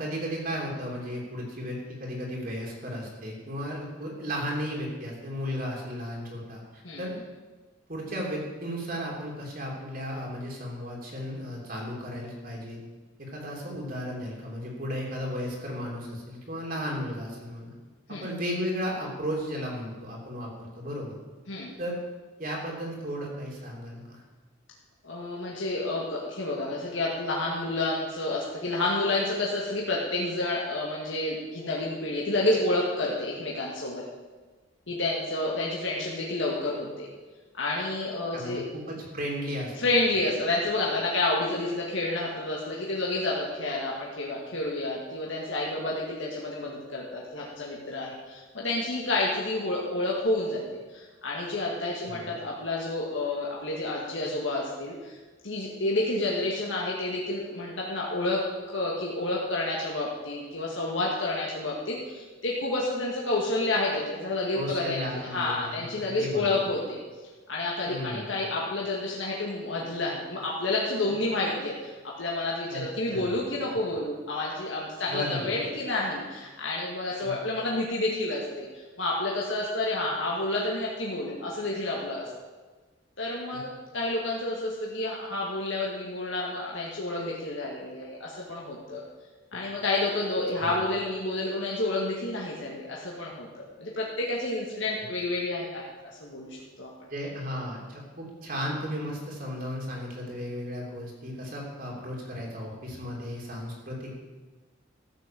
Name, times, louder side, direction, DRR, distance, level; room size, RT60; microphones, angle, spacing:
voice 1, 0.0-7.1 7.9-12.8 13.2-17.7 18.2-20.5 20.8-21.1 21.8-22.0 22.4-24.2 38.3-39.7 52.0-52.3 64.5-66.5 67.8-68.3 72.7-73.3 75.1-75.5 77.2-77.3 90.6-90.8 97.1-104.2, equal, 45° right, -2 dB, 3.0 m, -35 dB
voice 2, 25.0-34.0 34.9-37.1 37.6-38.6 39.8-50.6 50.9-55.2 55.4-67.0 67.5-82.3 83.2-89.0 89.5-95.9 96.2-97.1, left 2 dB, 65° left, -4 dB, 2.0 m, -29 dB
14.0 x 6.5 x 7.6 m, 1.3 s
head